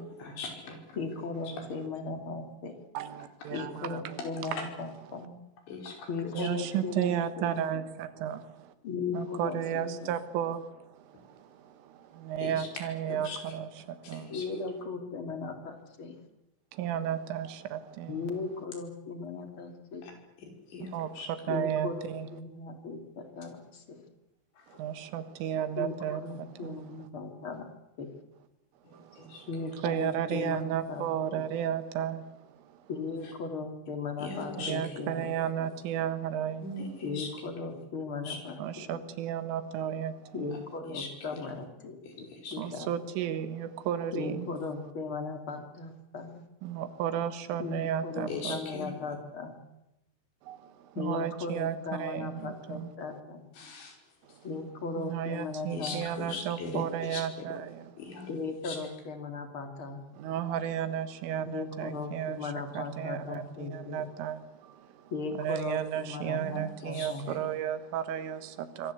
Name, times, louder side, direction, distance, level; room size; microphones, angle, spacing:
voice 1, 0.0-1.0 1.5-1.6 4.5-4.6 5.7-6.8 12.4-12.7 13.1-13.6 14.0-14.5 20.0-20.1 20.7-21.3 24.6-24.8 28.8-29.5 30.3-30.5 33.2-33.3 34.2-35.0 36.6-37.3 38.2-38.4 40.5-40.6 40.8-41.4 42.0-42.5 48.3-49.0 53.5-54.0 54.3-54.4 55.7-57.6 58.0-58.4 58.6-58.8 66.4-67.4, left 3 dB, 65° left, 7.4 m, -41 dB
voice 2, 1.0-2.8 3.5-5.4 6.1-7.5 8.8-10.1 14.3-16.3 18.1-20.2 21.5-24.0 25.8-27.7 28.0-28.2 29.5-31.5 32.9-35.7 37.0-39.0 40.3-42.9 44.1-46.4 47.6-49.6 50.9-53.5 54.4-56.1 58.3-60.1 61.5-64.1 65.1-67.3, left 4 dB, 35° left, 2.7 m, -37 dB
voice 3, 3.0-4.2 4.5-4.6 6.4-8.4 9.1-10.6 12.2-13.7 14.1-14.3 16.8-18.2 20.9-21.1 21.5-22.3 24.8-26.2 26.6-26.8 29.8-32.2 34.6-36.6 38.6-40.1 40.4-40.5 42.6-44.5 46.6-48.6 50.5-50.6 51.0-52.9 55.0-57.8 60.2-64.4 65.4-68.9, right 10 dB, 85° right, 4.1 m, -33 dB
26.0 x 23.5 x 8.4 m
omnidirectional pair, 5.6 m